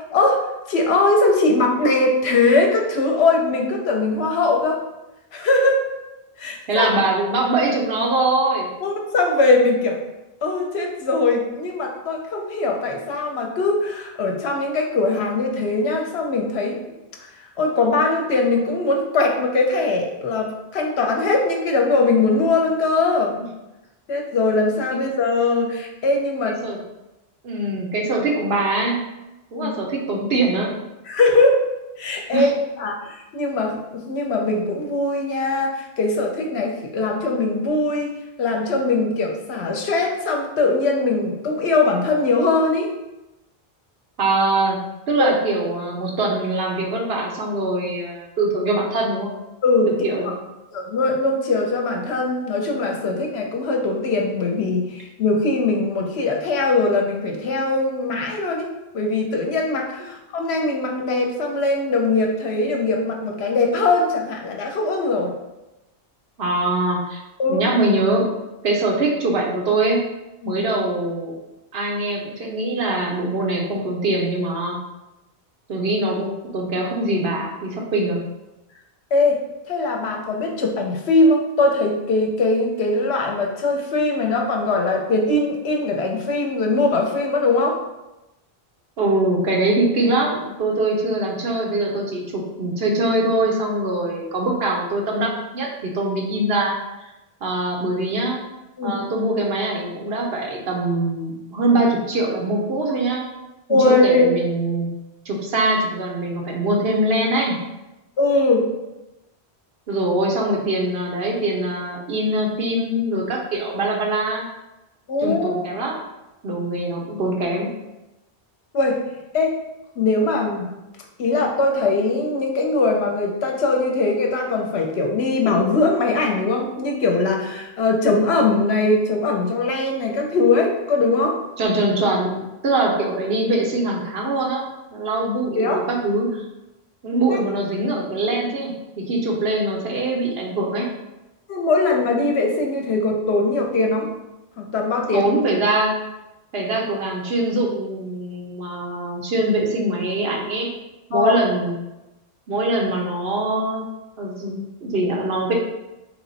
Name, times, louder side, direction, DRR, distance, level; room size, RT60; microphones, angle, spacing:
voice 1, 0.0-4.8 5.3-5.9 6.4-6.9 8.8-10.0 10.4-16.8 17.6-23.4 24.1-26.6 29.5-29.7 31.1-31.6 32.0-38.1 38.4-42.9 45.2-45.4 49.6-49.9 50.7-65.3 67.4-67.7 70.4-70.6 79.1-79.4 79.7-87.8 98.8-99.0 103.7-104.3 108.2-108.7 115.1-115.7 118.7-119.0 119.3-119.5 120.0-120.7 121.2-131.4 135.6-135.8 137.3-137.4 141.5-144.1 144.6-145.3 151.1-151.4, left 3 dB, 75° left, 2 dB, 1.0 m, -21 dB
voice 2, 6.7-8.7 24.9-25.0 26.4-26.8 27.4-29.0 29.5-30.8 32.3-32.5 44.2-44.8 45.1-49.3 49.9-50.3 66.4-67.2 67.5-68.3 68.6-70.0 70.5-71.3 71.7-74.8 75.7-78.2 89.0-95.7 95.9-97.1 97.4-98.4 98.8-103.2 103.7-104.9 105.2-107.6 109.9-114.4 115.2-116.0 116.4-117.7 131.6-134.6 134.9-136.4 137.0-140.9 145.1-145.9 146.5-150.7 151.1-151.8 152.5-153.8 154.2-155.5, right 2 dB, 70° right, -1 dB, 1.0 m, -22 dB
3.5 x 3.0 x 4.0 m, 0.98 s
omnidirectional pair, 1.1 m